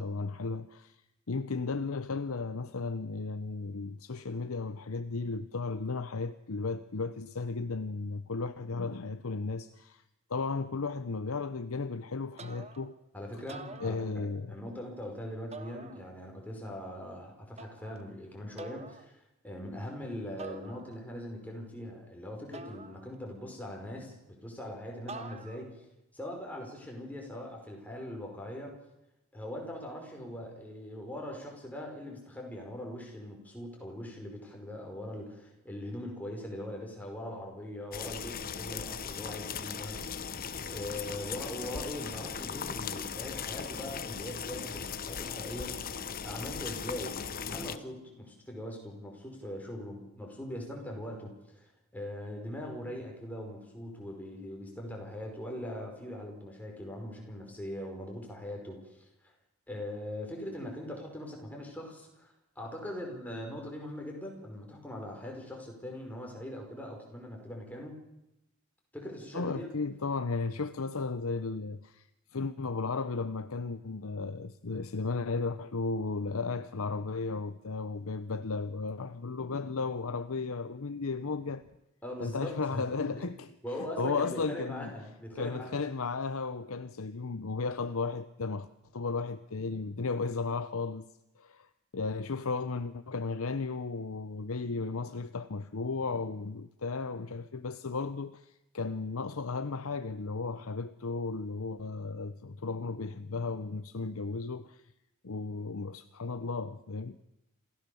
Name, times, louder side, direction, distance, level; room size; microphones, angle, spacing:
voice 1, 0.0-10.0 10.3-13.0 13.3-13.4 13.8-14.6 69.3-81.6 82.2-83.5 83.8-84.9 85.3-88.7 88.9-91.0 91.4-104.9 105.2-107.2, left 4 dB, 70° left, 0.8 m, -35 dB
sound 1, 12.4-13.0 13.4-14.5 15.5-16.4 17.6-18.1 18.6-19.1 20.4-21.2 22.5-23.5 25.1-25.8, right 3 dB, 30° right, 1.2 m, -47 dB
voice 2, 13.1-25.9 26.1-28.7 29.3-40.2 40.7-45.9 46.2-59.3 59.7-68.0 68.9-69.7 82.0-83.2 83.6-85.7, left 1 dB, 5° left, 5.2 m, -41 dB
sound 2, 37.9-47.8, left 6 dB, 40° left, 1.0 m, -38 dB
27.5 x 15.5 x 7.0 m
head